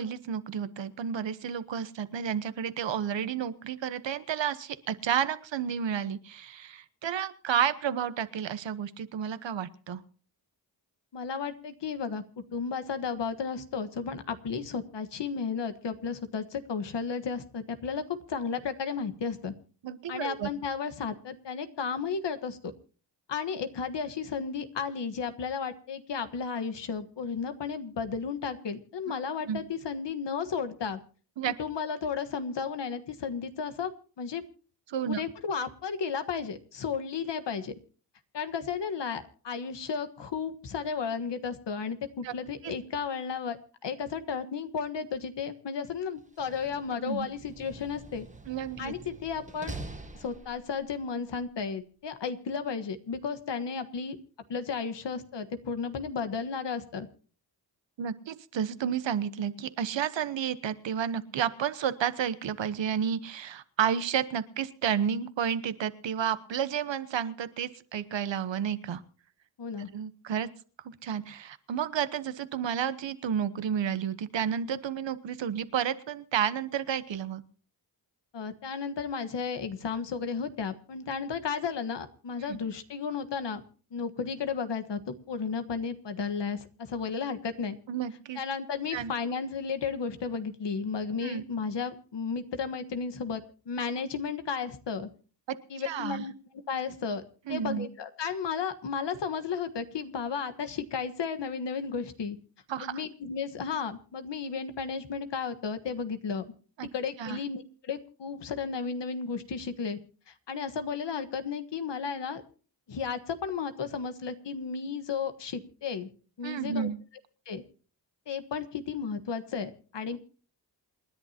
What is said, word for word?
पहिलीच नोकरी होतं पण बरेचसे लोकं असतात ना, ज्यांच्याकडे ते ऑलरेडी नोकरी करत आहे आणि त्याला अशी अचानक संधी मिळाली. तर अ, काय प्रभाव टाकेल अशा गोष्टी तुम्हाला काय वाटतं? मला वाटतं, की बघा कुटुंबाचा दबाव तर असतोच, पण आपली स्वतःची मेहनत किंवा आपलं स्वतःचं कौशल्य जे असतं, ते आपल्याला खूप चांगल्या प्रकारे माहिती असतं अगदी आणि बरोबर. आपण त्यावर सातत्याने कामही करत असतो. आणि एखादी अशी संधी आली, जी आपल्याला वाटते, की आपलं आयुष्य पूर्णपणे बदलून टाकेल, तर मला हं, वाटतं ती संधी न सोडता कुटुंबाला नक्कीच. थोडं समजावून आहे ना, ती संधीचं असं म्हणजे सोडू पुरेपूर नका. वापर केला पाहिजे, सोडली नाही पाहिजे. कारण कसं आहे ना, ला आयुष्य खूप सारे वळण घेत असतं आणि ते कुठल्यातरी नक्कीच. एका वळणावर एक असा टर्निंग पॉइंट येतो, जिथे म्हणजे असं ना, करो या मरोवाली सिच्युएशन असते आणि नक्कीच. तिथे आपण स्वतःचं जे मन सांगतंय ते ऐकलं पाहिजे. बिकॉज त्याने आपली आपलं जे आयुष्य असतं ते पूर्णपणे बदलणारं असतं. नक्कीच. जसं तुम्ही सांगितलं, की अशा संधी येतात तेव्हा नक्की आपण स्वतःचं ऐकलं पाहिजे आणि आयुष्यात नक्कीच टर्निंग पॉइंट येतात तेव्हा आपलं जे मन सांगतं तेच ऐकायला हवं, नाही का? हो ना. तर अ, खरंच खूप छान. मग आता जसं तुम्हाला जी तो नोकरी मिळाली होती त्यानंतर तुम्ही नोकरी सोडली परत पण त्यानंतर काय केलं मग? अ, त्यानंतर माझ्या एक्झाम्स वगैरे होत्या. पण त्यानंतर काय झालं ना, माझा हं. दृष्टिकोन होता ना, नोकरीकडे बघायचा तो पूर्णपणे बदललाय असं बोलायला हरकत नाही. नक्कीच. खूप त्यानंतर मी छान. फायनान्स रिलेटेड गोष्ट बघितली. मग मी हं. माझ्या मित्र-मैत्रिणींसोबत मॅनेजमेंट काय असतं? इव्हेंट अच्छा. मॅनेजमेंट काय असतं? ते हं. बघितलं. कारण मला मला समजलं होतं, की बाबा आता शिकायचं आहे नवीन-नवीन गोष्टी. मग मी बिझनेस हां, मग मी इव्हेंट मॅनेजमेंट काय होतं ते बघितलं. तिकडे अच्छा. गेली मी तिकडे खूप साऱ्या नवीन-नवीन गोष्टी शिकले आणि असं बोलायला हरकत नाही, की मला आहे ना, ह्याचं पण महत्त्व समजलं, की मी जो शिकते, मी हं, जे हं. कौशल्य शिकते, ते पण किती महत्त्वाचं आहे आणि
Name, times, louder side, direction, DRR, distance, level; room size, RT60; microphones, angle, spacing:
voice 1, 0.0-10.0 19.8-20.5 29.5-29.6 31.4-31.5 34.9-35.2 42.2-42.3 42.6-42.7 47.0-47.3 48.5-48.9 58.0-69.0 69.9-70.5 70.8-77.4 82.4-82.6 87.9-88.4 88.9-89.1 91.2-91.4 95.5-95.6 95.9-96.2 97.5-97.9 102.7-103.0 106.8-106.9 107.2-107.4 116.4-117.0, right 8 dB, 75° right, 14 dB, 1.1 m, -31 dB
voice 2, 11.1-19.5 20.1-22.7 23.3-31.0 31.4-33.9 34.2-34.4 35.1-37.7 38.3-48.3 48.8-49.8 50.2-54.2 54.5-57.1 69.6-69.9 78.3-83.6 83.9-87.8 88.3-95.1 95.7-96.3 96.7-97.2 97.5-102.4 102.8-106.4 106.9-110.0 110.3-112.4 112.9-116.1 116.4-116.9 117.5-117.6 118.3-120.2, left 6 dB, 70° left, 9 dB, 1.5 m, -33 dB
Slam, 46.2-50.9, right 2 dB, 15° right, 1.7 m, -45 dB
28.0 x 10.5 x 2.9 m, 0.40 s
cardioid pair, 85°, 44 cm